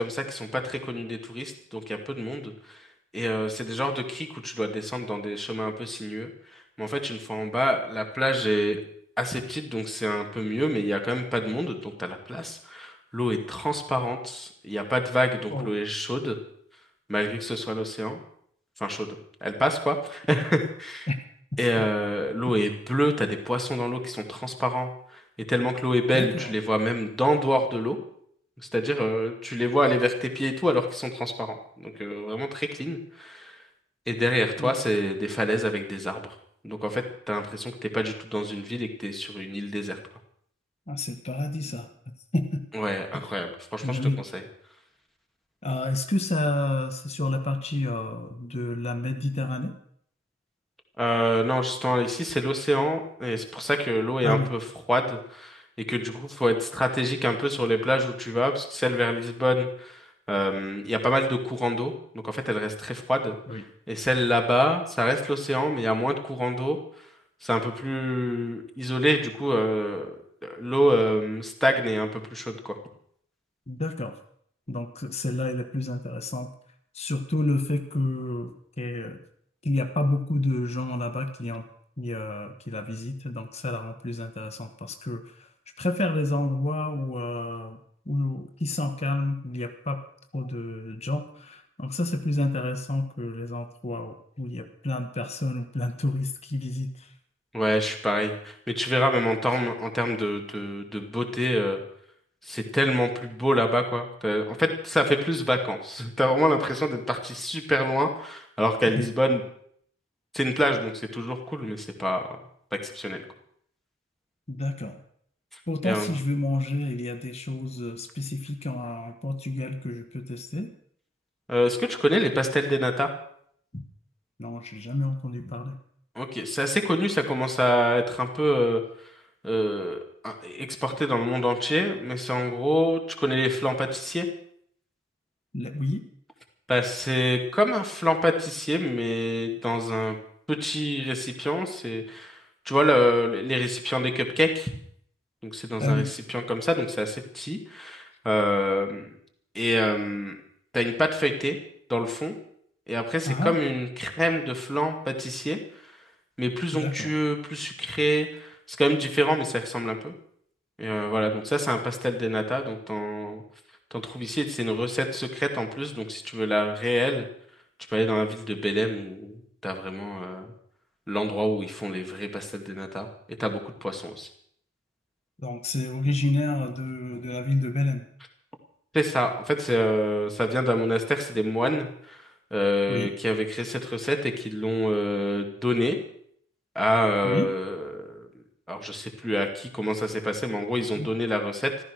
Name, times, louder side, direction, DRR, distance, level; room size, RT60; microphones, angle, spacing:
voice 1, 0.0-2.5 3.1-6.3 6.8-8.8 9.2-16.4 17.1-18.2 18.8-19.1 19.4-21.1 21.6-24.9 25.5-28.0 28.7-31.5 31.8-33.5 34.1-36.3 36.6-40.0 42.7-44.4 51.0-54.6 54.9-55.6 55.9-60.0 60.3-61.9 62.2-63.4 63.9-66.8 67.4-70.2 70.4-72.5 97.5-101.8 102.5-109.4 110.3-112.2 112.8-113.2 115.8-116.1 121.5-123.1 126.2-128.8 129.4-134.3 136.7-140.2 140.5-142.3 142.7-144.7 145.4-149.1 149.5-150.4 150.7-151.6 151.9-152.3 152.9-155.6 156.4-160.1 160.8-163.4 163.9-167.3 167.9-169.4 169.6-170.5 171.1-173.1 173.4-174.3 178.9-182.2 182.5-186.0 186.8-188.3 188.7-191.7, equal, ahead, 2 dB, 2.4 m, -26 dB
voice 2, 26.1-26.5 34.6-34.7 40.9-41.9 42.3-42.6 43.8-44.2 45.6-49.7 54.2-54.5 63.5-63.6 73.7-74.2 74.7-76.5 76.9-78.5 78.8-79.2 79.6-81.6 82.0-85.2 85.8-87.8 88.1-90.0 90.3-96.9 109.0-109.1 114.5-115.0 115.7-120.7 123.7-123.8 124.4-125.8 135.5-136.0 145.8-146.1 153.3-153.6 156.7-157.1 175.4-178.0 182.9-183.1 187.2-187.5 191.0-191.1, left 2 dB, 35° left, 8 dB, 1.4 m, -29 dB
15.0 x 14.0 x 6.5 m, 0.63 s
head